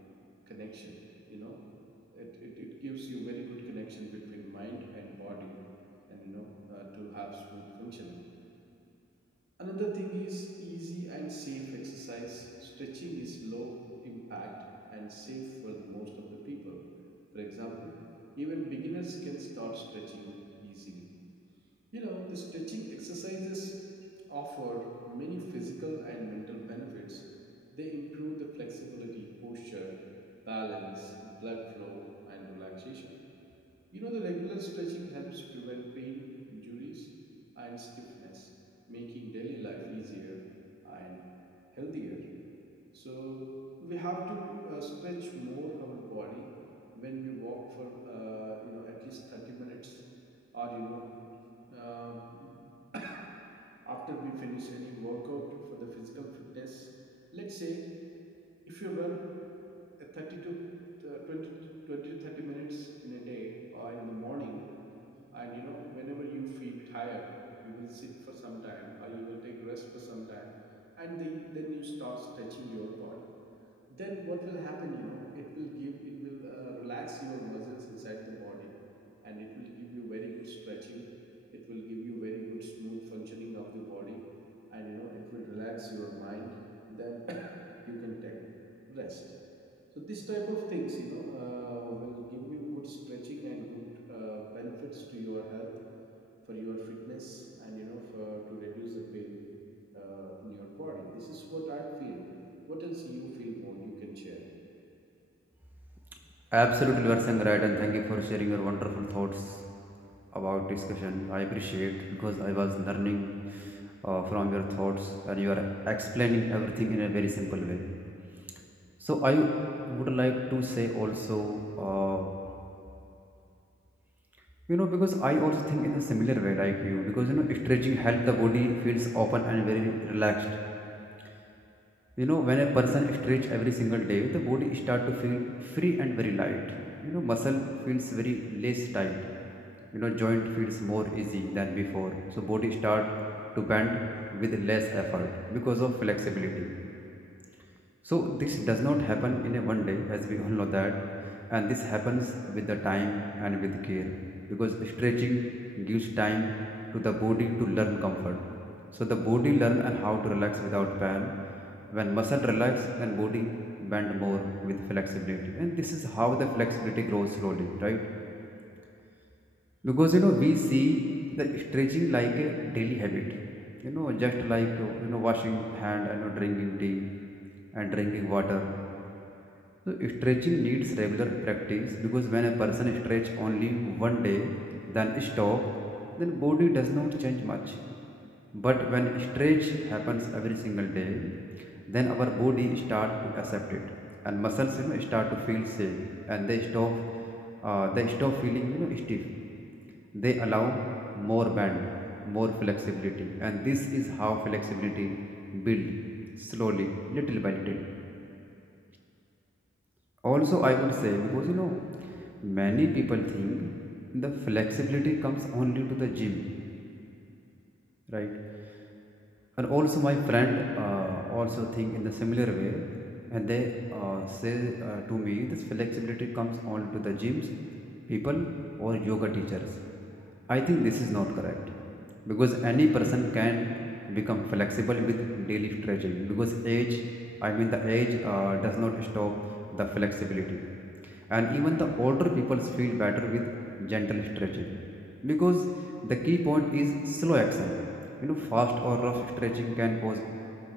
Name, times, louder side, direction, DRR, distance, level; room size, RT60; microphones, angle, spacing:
voice 1, 0.5-1.0 1.3-1.6 2.1-5.6 6.1-8.2 9.6-13.8 14.0-14.5 14.9-16.8 17.3-17.9 18.4-21.1 21.9-23.7 24.3-27.2 27.7-29.9 30.5-33.2 33.9-37.1 37.5-38.5 38.9-40.4 40.8-41.2 41.7-42.3 42.9-43.4 43.8-46.5 46.9-50.0 50.5-51.0 51.7-53.3 53.8-56.9 57.3-57.9 58.7-59.2 60.0-60.6 61.0-61.5 61.9-64.6 65.1-67.3 67.6-70.5 71.0-73.2 73.9-78.7 79.2-81.1 81.5-84.2 84.7-86.6 86.9-87.5 87.9-88.4 88.9-89.2 89.9-95.7 96.5-99.4 99.9-102.2 102.7-104.4, right 2 dB, 50° right, -1 dB, 1.7 m, -41 dB
voice 2, 106.5-109.6 110.3-111.9 112.2-113.8 114.0-117.8 119.0-119.5 119.9-122.3 124.7-130.5 132.2-136.6 137.0-139.2 139.9-143.1 143.6-144.0 144.3-146.7 148.0-151.0 151.5-154.1 154.5-155.4 155.8-156.5 156.9-158.4 158.9-161.3 161.9-163.5 163.8-168.0 169.8-171.0 171.3-173.2 173.8-177.0 177.7-178.8 179.9-184.5 184.9-185.6 186.2-187.8 188.5-191.3 191.9-193.8 194.2-196.0 196.3-197.0 197.6-199.2 200.1-200.8 201.1-201.9 202.2-205.1 205.5-206.0 206.4-207.8 210.2-211.8 212.4-213.7 214.1-216.4 218.1-218.3 219.6-222.9 223.3-227.5 228.1-228.5 228.8-229.7 230.5-231.6 232.3-233.7 234.1-237.0 237.4-239.3 239.7-240.6 241.0-243.5 243.8-244.8 245.2-245.6 246.0-247.7 248.2-250.3, equal, 10° right, 3 dB, 0.8 m, -28 dB
18.0 x 7.7 x 4.3 m, 2.8 s
head